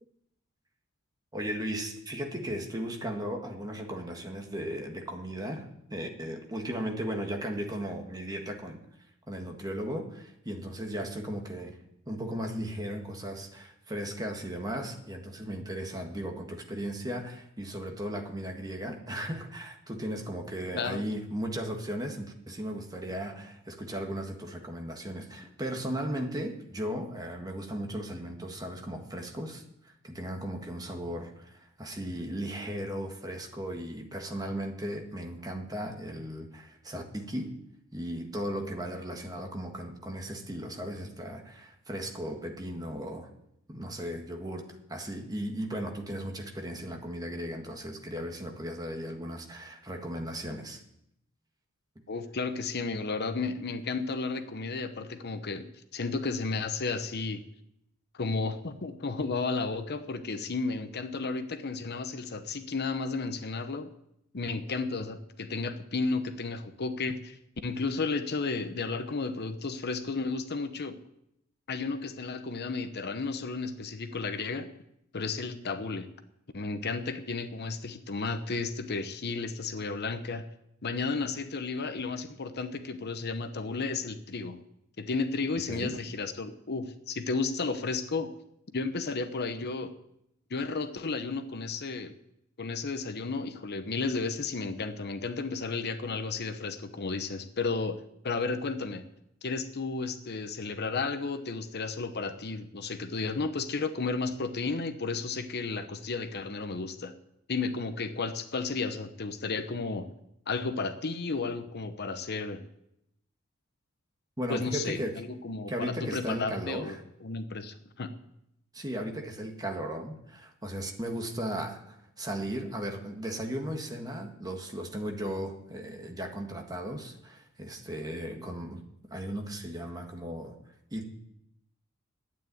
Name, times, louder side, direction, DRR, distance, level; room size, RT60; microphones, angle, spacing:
voice 1, 1.3-8.8 9.3-11.8 12.1-37.6 37.9-43.3 43.7-50.8 85.7-85.9 114.4-115.1 115.7-116.9 118.7-128.8 129.1-130.5 130.9-131.0, equal, 20° right, 3 dB, 1.7 m, -36 dB
voice 2, 52.1-55.7 55.9-57.4 58.1-63.9 64.3-71.0 71.7-74.7 75.1-76.1 76.5-80.4 80.8-84.6 85.0-88.3 88.7-89.9 90.5-92.1 92.6-98.0 98.2-99.0 99.4-107.1 107.5-110.1 110.5-112.6 114.5-118.1, left 4 dB, 50° left, 10 dB, 0.9 m, -33 dB
11.5 x 9.3 x 9.2 m, 0.80 s
head